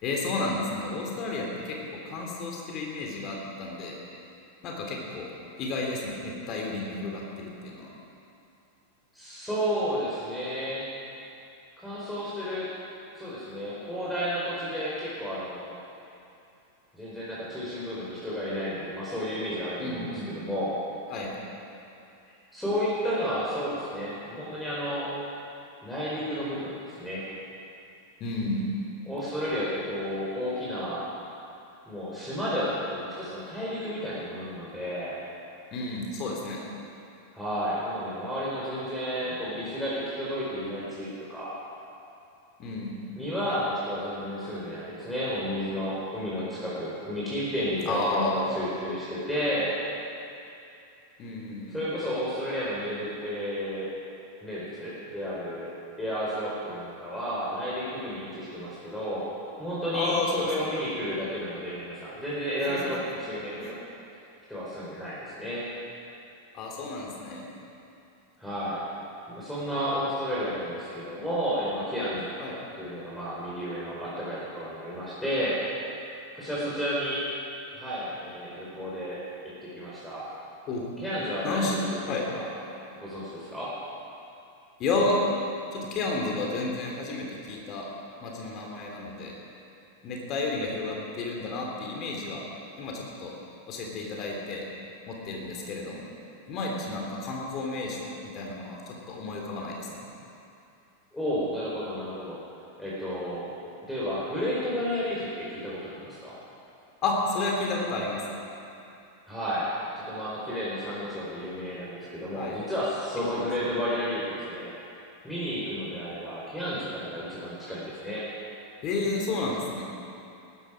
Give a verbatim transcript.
えー、そうなんですね。オーストラリアって結構乾燥してるイメージがあったんで、なんか結構意外ですね。熱帯雨林が広がってるっていうのは。そうですね。乾燥してる、そうですね。広大な土地で結構あの、全然なんか中心部分に人がいないみたいな、まあそういうイメージあると思うんですけども、はい。そういったのはそうですね。本当にあの、内陸の部分ですね。うん。オーストラリアってこう、大きな、もう島ではなくて、一つの大陸みたいなものなので、うん、そうですね。はい。なので、周りの全然こう水が行き届いていない地域とかうん。には、人は全然住んでないですね。もう水の、海の近く、海近辺に人が集あ中してて、ー、うん。それこそオーストラリアの名物名物であるエアーズロックなんかは内陸部に位置してますけど、本当にああ、そうですね。それを見に来るだけなので、皆さん、全然エアーズロックの周辺には人は住んでないですね。あ、そうなんですね。はい。そんなオーストラリアなんですけども、えまあケアンズはい。というのがまあ右上のあったかいところにありまして、私はそちらに、はい、えー旅行で行ってきました。おう。ケアンズは何何し、州はい。かご存知ですか？いやー、ちょっとケアンズが全然初めて聞いた街の名前なので、熱帯雨林が広がっているんだなっていうイメージは、今ちょっと教えていただいて持ってるんですけれども、いまいちなんか観光名所みたいなのはちょっと思い浮かばないですね。おお、なるほど、なるほど。えっと、では、グレートバリアリーフって聞いたことありますか？あ、それは聞いたことあります。はい。ちょっとまあ、綺麗なサンゴ礁で有名なんですけども、はい。実はそのグレートバリアリーフですね、見に行くのであれば、ケアンズからが一番近いですね。えー、そうなんですね。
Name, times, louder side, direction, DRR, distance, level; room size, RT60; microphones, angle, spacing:
voice 1, 0.0-4.0 4.6-5.3 5.6-7.9 19.8-20.3 21.1-21.3 28.2-28.7 35.7-36.6 42.6-43.0 47.8-48.5 51.2-51.8 59.9-60.4 62.7-63.1 63.6-63.7 66.5-67.5 72.4-72.6 80.7-80.9 81.4-81.7 82.1-82.2 84.8-85.2 85.7-87.9 88.2-89.3 90.0-92.4 92.8-93.3 93.7-94.7 95.1-96.1 96.5-100.0 107.0-108.2 112.3-112.6 113.3-113.4 118.8-119.8, left 3 dB, 35° left, -1 dB, 3.4 m, -31 dB
voice 2, 9.1-10.9 11.8-12.7 13.1-15.7 16.9-20.7 22.5-25.1 25.8-26.7 27.0-27.3 29.0-31.1 31.9-35.1 37.3-41.5 43.2-49.7 51.7-53.9 54.4-59.3 59.6-63.8 64.5-65.7 68.4-68.8 69.3-72.3 72.8-75.6 76.3-77.3 77.7-80.3 81.0-82.5 83.0-83.7 101.1-102.4 102.8-103.5 103.9-106.3 109.3-109.7 110.0-114.7 115.2-118.3, equal, 5° left, -9 dB, 4.6 m, -32 dB
18.5 x 14.0 x 5.0 m, 2.7 s
figure-of-eight pair, 90°, 0 cm